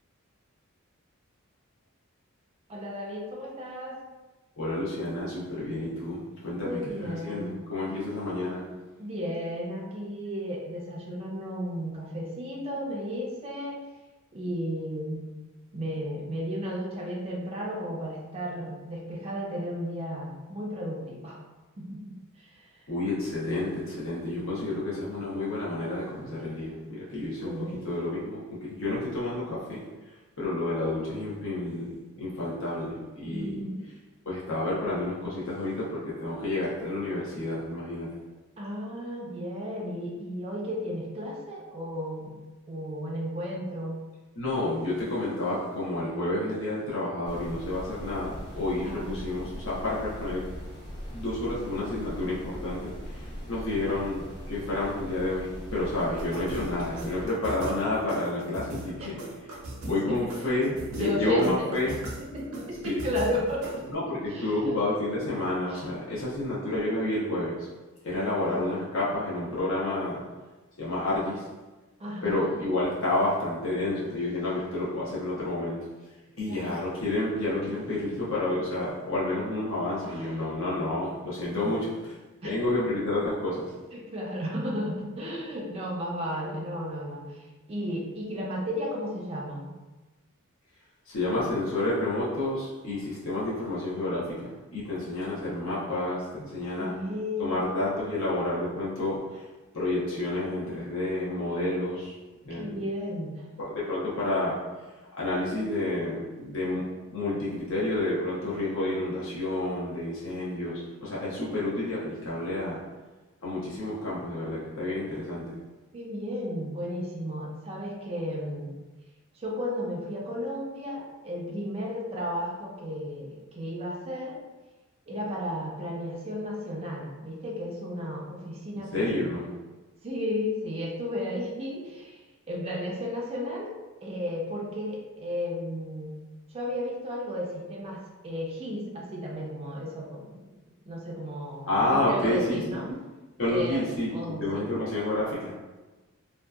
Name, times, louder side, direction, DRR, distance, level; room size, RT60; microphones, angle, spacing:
voice 1, 2.7-4.0 6.6-7.5 9.0-13.9 14.3-15.3 15.7-21.4 21.8-22.1 22.4-22.7 27.4-27.8 33.3-33.8 38.6-42.4 42.7-44.0 48.8-49.2 59.0-59.1 59.8-60.3 60.9-61.7 62.3-64.0 64.3-64.8 65.7-65.9 68.2-68.6 72.0-72.4 76.4-76.8 79.6-80.3 81.5-81.9 82.4-82.6 83.9-87.4 87.7-89.7 96.8-97.6 102.5-103.5 115.9-118.7 119.3-124.4 125.1-129.2 130.0-132.2 132.5-133.7 134.0-136.2 136.5-140.4 140.9-142.8 143.4-143.8 144.1-144.7, equal, 25° right, -3 dB, 0.4 m, -34 dB
voice 2, 4.6-8.9 22.9-29.9 30.4-33.6 34.2-38.2 44.4-50.7 51.1-59.3 59.8-62.0 62.8-63.0 63.9-67.7 68.0-70.3 70.8-71.5 72.2-75.9 76.4-82.2 82.4-83.8 91.1-97.1 97.4-99.5 99.7-102.2 102.4-102.8 103.6-112.9 113.4-115.6 128.9-129.5 141.7-142.6 142.9-143.0 143.4-145.5, left 2 dB, 65° left, -7 dB, 0.7 m, -30 dB
sound 1, 47.3-57.3, equal, 20° left, 0.5 m, -40 dB
sound 2, 56.0-63.9, right 1 dB, 75° right, 0.6 m, -40 dB
2.7 x 2.2 x 2.2 m, 1.2 s
head